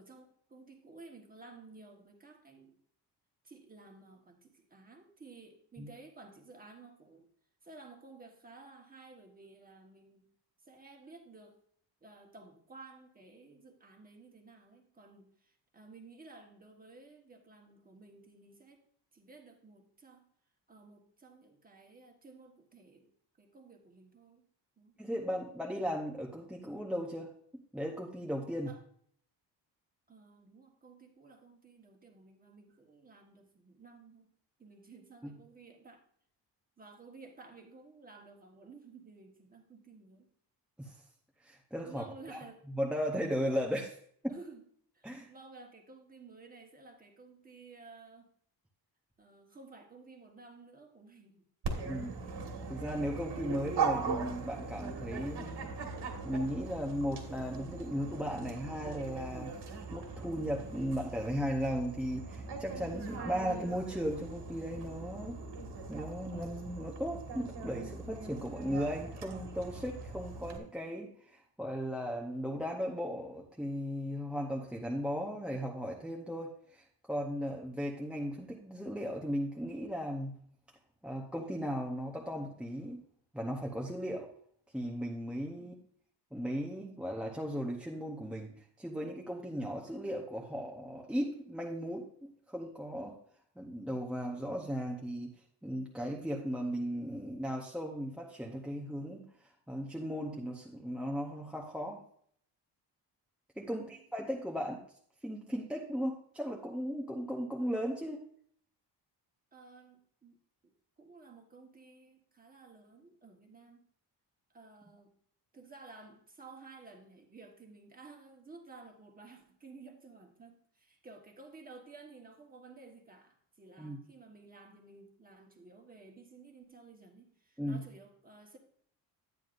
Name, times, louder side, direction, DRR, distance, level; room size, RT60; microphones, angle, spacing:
voice 1, 0.0-2.8 3.4-7.3 7.6-10.3 10.6-11.6 12.0-18.8 19.1-20.3 20.7-23.1 23.4-24.5 24.8-24.9 28.7-28.8 30.1-34.3 34.6-36.1 36.8-40.3 41.8-42.6 44.3-44.6 44.9-48.3 49.2-51.4 85.5-85.9 103.6-104.0 109.5-110.4 110.6-110.7 111.0-113.9 114.5-115.1 115.5-128.6, right 3 dB, 20° right, 2 dB, 1.2 m, -54 dB
voice 2, 25.0-27.3 27.7-28.7 35.2-35.3 40.8-40.9 41.4-42.0 42.3-42.4 42.7-44.0 44.2-44.3 45.0-45.3 51.8-52.2 52.7-55.7 56.2-65.4 65.9-80.4 81.0-83.0 83.3-84.3 84.7-85.7 86.3-93.2 93.6-95.3 95.6-102.0 103.6-104.8 105.2-108.2 123.8-124.0 127.6-127.8, equal, 5° right, 0 dB, 0.7 m, -36 dB
Dog, 51.6-70.6, right 4 dB, 70° right, 1.8 m, -40 dB
11.0 x 9.1 x 2.5 m, 0.63 s
cardioid pair, 165°, 42 cm